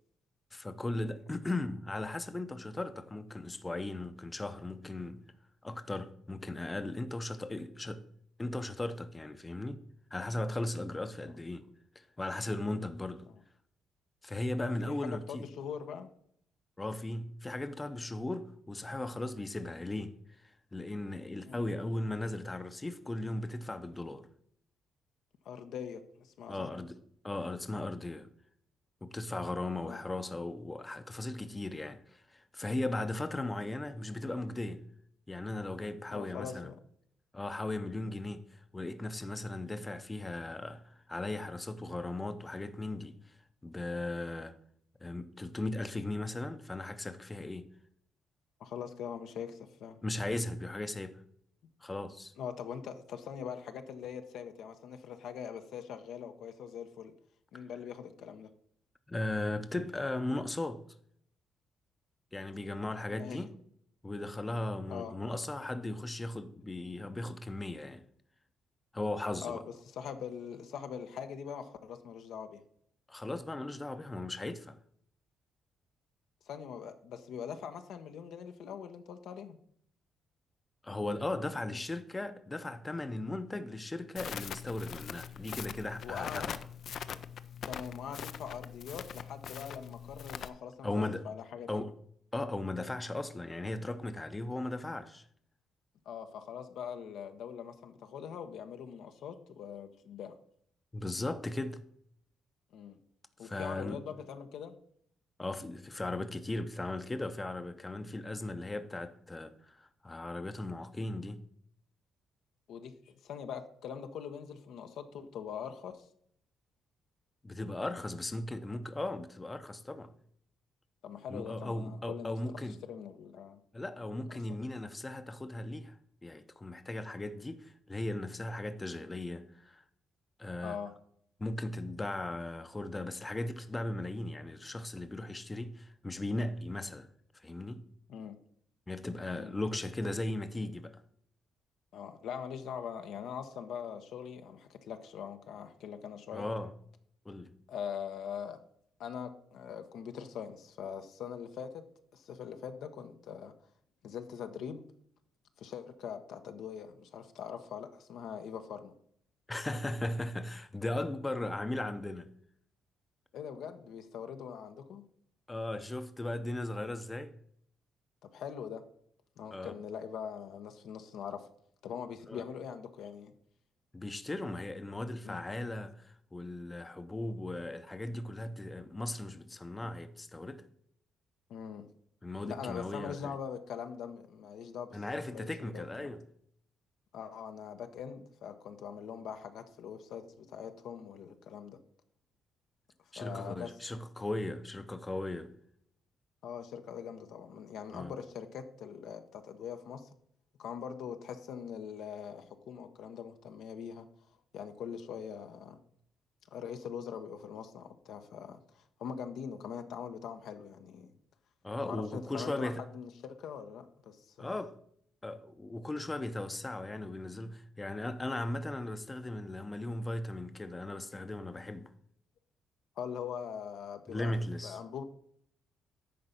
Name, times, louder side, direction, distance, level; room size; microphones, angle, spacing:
voice 1, 0.5-5.2 5.6-8.0 8.4-9.8 10.1-11.7 11.9-13.3 14.2-15.5 16.8-24.3 26.5-27.0 27.2-28.3 29.0-34.8 35.3-36.7 37.3-44.5 45.0-47.7 50.0-51.2 51.8-52.3 57.5-57.6 59.1-60.8 62.3-63.5 64.0-68.0 68.9-69.6 73.1-74.8 80.8-86.6 90.8-91.3 91.7-91.9 92.3-95.2 100.9-101.8 103.4-104.0 105.4-111.4 117.4-120.1 121.3-122.8 123.7-129.8 130.4-130.8 131.4-137.1 137.3-137.8 138.9-141.0 146.3-146.7 147.2-147.5 159.5-162.3 165.5-167.3 169.5-169.7 172.3-172.4 173.9-180.7 182.2-183.4 184.9-186.2 193.1-195.5 197.9-198.1 211.6-212.8 214.4-214.8 215.2-221.9 224.1-224.8, left 2 dB, 20° left, 0.7 m, -37 dB
voice 2, 14.9-16.1 21.5-21.6 25.4-26.7 29.8-30.0 33.3-33.5 36.1-36.7 48.6-50.0 52.4-57.1 57.5-58.5 63.2-63.4 64.9-65.1 69.4-69.6 69.9-72.6 76.5-79.6 81.7-81.8 86.0-86.4 87.7-91.8 96.1-100.3 102.7-103.0 103.4-104.8 112.7-116.0 121.0-122.4 122.8-123.6 124.2-124.3 130.6-130.9 138.1-138.4 139.4-139.5 141.9-146.5 147.7-148.6 149.0-151.8 152.1-153.5 154.0-154.9 155.6-158.9 163.3-165.0 168.3-168.8 169.4-171.5 171.8-173.3 175.2-175.4 181.5-181.8 182.4-185.0 185.3-186.2 187.1-191.8 193.1-193.7 196.4-200.1 200.6-204.1 204.5-205.8 206.5-211.1 211.8-214.5 223.0-224.3 224.6-225.0, left 8 dB, 80° left, 0.8 m, -42 dB
Crackle, 84.2-90.5, left 8 dB, 65° left, 0.5 m, -42 dB
10.0 x 4.0 x 5.7 m
cardioid pair, 90°, 0 cm